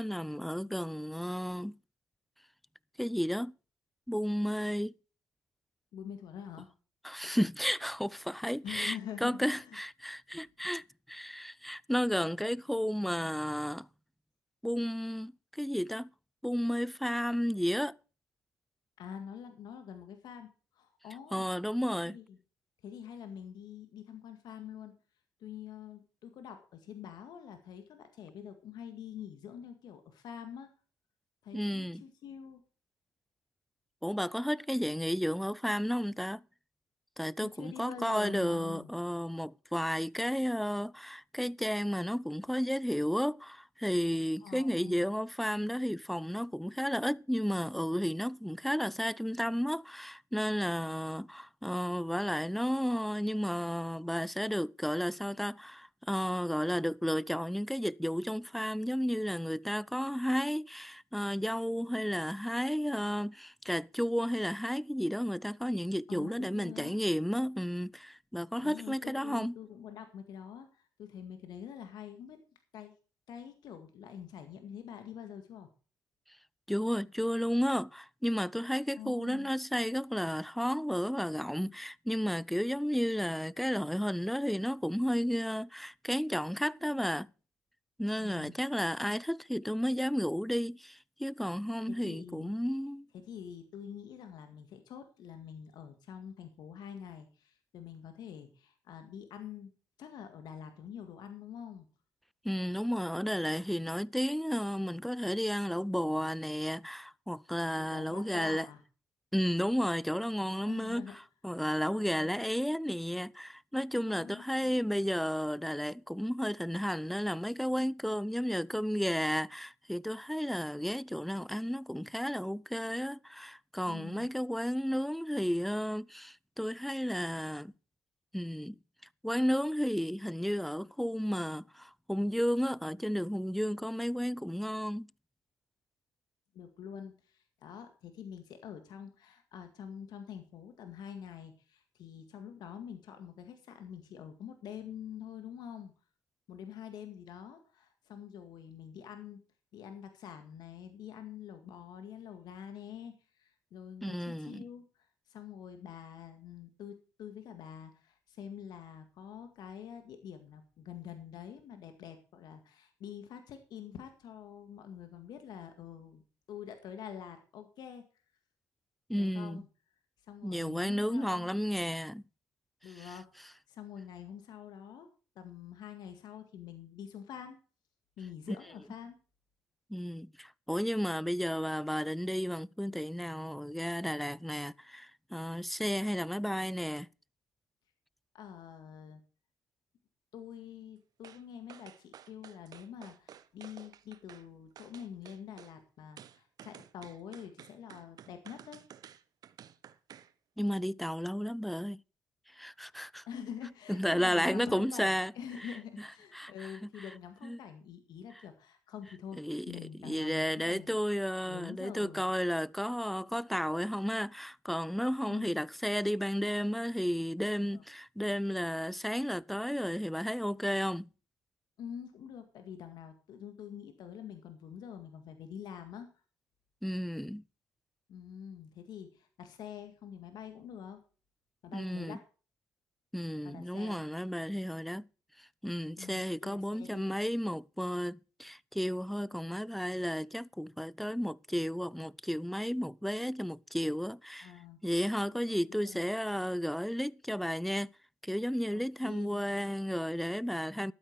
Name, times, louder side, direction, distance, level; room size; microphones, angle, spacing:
voice 1, 0.0-1.8 3.0-3.5 4.1-4.9 7.0-13.9 14.6-16.1 16.4-18.0 21.3-22.2 31.5-32.0 34.0-36.4 37.2-69.5 76.7-87.3 88.0-93.1 102.4-108.7 109.3-111.1 111.4-127.7 128.3-128.8 129.2-135.1 154.0-154.6 169.1-169.6 170.4-172.2 173.0-173.1 178.5-178.6 179.9-187.1 200.6-202.0 202.6-203.2 203.9-205.3 206.3-206.9 207.4-207.6 209.4-221.1 226.8-227.4 231.7-232.2 233.1-235.0 235.4-244.5 244.8-247.9 248.2-250.9, equal, ahead, 0.4 m, -33 dB
voice 2, 5.9-6.7 7.2-7.4 8.6-9.8 19.0-21.5 22.1-22.4 22.8-24.9 25.4-30.7 31.4-32.6 37.4-38.9 44.4-45.0 66.1-67.0 68.6-72.4 72.7-72.9 73.3-75.7 78.9-79.5 88.2-88.6 91.9-92.6 93.2-99.7 100.0-101.9 107.8-108.8 110.7-111.2 111.9-112.4 113.9-114.7 123.9-124.3 136.5-145.9 146.5-149.4 149.7-154.8 155.3-166.2 166.5-168.0 169.1-169.7 170.3-171.5 172.8-175.1 175.4-177.6 178.2-179.2 188.3-189.2 190.3-198.8 203.3-210.9 211.4-212.3 215.2-215.6 217.6-217.8 221.8-226.1 228.1-231.0 231.6-232.2 233.4-234.1 236.0-237.1 244.4-244.8 245.5-246.0 248.7-249.4, left 8 dB, 70° left, 1.9 m, -46 dB
Deck the Halls, 191.2-191.4 191.7-194.5 194.8-195.7 196.2-200.3 200.7-200.8, right 9 dB, 60° right, 0.8 m, -53 dB
12.0 x 9.1 x 4.7 m
supercardioid pair, 55°, 7 cm